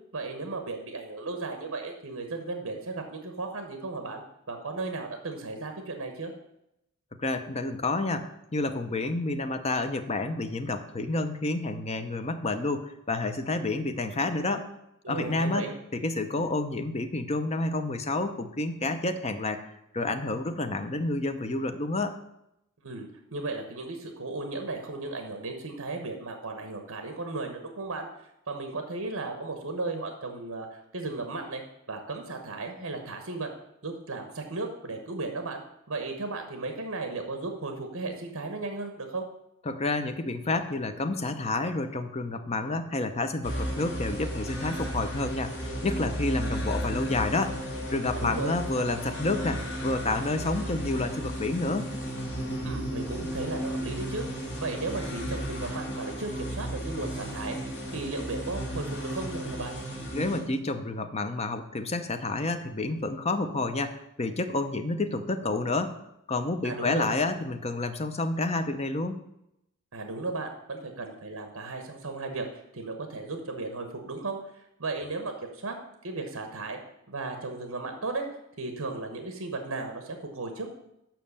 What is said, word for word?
Vậy nếu mà biển bị ảnh hưởng lâu dài như vậy ấy, thì người dân ven biển sẽ gặp những cái khó khăn gì không hả bạn? Và có nơi nào đã từng xảy ra cái chuyện này chưa? Thực ra cũng đã từng có nha, như là vùng biển Minamata ở Nhật Bản bị nhiễm độc thủy ngân khiến hàng ngàn người mắc bệnh luôn và hệ sinh thái biển bị tàn phá nữa đó. Ở Việt Ồ, Nam ghê á, vậy. thì cái sự cố ô nhiễm biển miền Trung năm hai không một sáu cũng khiến cá chết hàng loạt, rồi ảnh hưởng rất là nặng đến ngư dân và du lịch luôn á. Ừm, như vậy là cái những cái sự cố ô nhiễm này không những ảnh hưởng đến sinh thái biển mà còn ảnh hưởng cả đến con người nữa, đúng không bạn? Và mình có thấy là có một số nơi họ trồng, ờ, cái rừng ngập mặn này và cấm xả thải hay là thả sinh vật giúp làm sạch nước để cứu biển đó bạn. Vậy theo bạn thì mấy cách này liệu có giúp hồi phục cái hệ sinh thái nó nhanh hơn được không? Thật ra những cái biện pháp như là cấm xả thải rồi trồng rừng ngập mặn á, hay là thả sinh vật ngập nước đều giúp hệ sinh thái phục hồi hơn nha, nhất là khi làm đồng bộ và lâu dài đó. Rừng ngập mặn á, vừa làm sạch nước nè, vừa tạo nơi sống cho nhiều loài sinh vật biển nữa. Ừm, mình cũng thấy là hợp lý đấy chứ. Vậy nếu mà chỉ trồng rừng ngập mặn mà lại chưa kiểm soát được cái nguồn xả thải thì liệu biển có hồi phục được không được hả bạn? Nếu mà chỉ trồng rừng ngập mặn mà không kiểm soát xả thải á, thì biển vẫn khó phục hồi nha, vì chất ô nhiễm nó tiếp tục tích tụ nữa. Còn muốn biển À, đúng khỏe rồi. lại á, thì mình cần làm song song cả hai việc này luôn. À, đúng đó bạn, vẫn phải cần phải làm cả hai song song hai việc thì mới có thể giúp cho biển hồi phục, đúng không? Vậy nếu mà kiểm soát cái việc xả thải và trồng rừng ngập mặn tốt ấy, thì thường là những cái sinh vật nào nó sẽ phục hồi trước?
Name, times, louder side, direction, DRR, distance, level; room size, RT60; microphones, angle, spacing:
voice 1, 0.1-4.2 4.5-6.3 15.0-15.7 22.8-28.1 28.5-31.6 31.9-33.5 33.8-35.6 35.9-39.3 48.2-48.6 52.6-54.2 54.6-59.7 66.6-67.1 69.9-75.8 76.0-76.8 77.1-78.2 78.6-80.7, right 3 dB, 70° right, 5 dB, 1.1 m, -35 dB
voice 2, 7.2-14.7 15.1-15.6 15.9-19.6 19.9-22.2 39.7-47.6 47.9-51.9 60.1-66.0 66.3-69.2, left 2 dB, 30° left, 7 dB, 0.7 m, -29 dB
sound 1, 43.4-60.4, equal, 55° left, 2.8 m, -34 dB
7.5 x 5.8 x 6.9 m, 0.83 s
head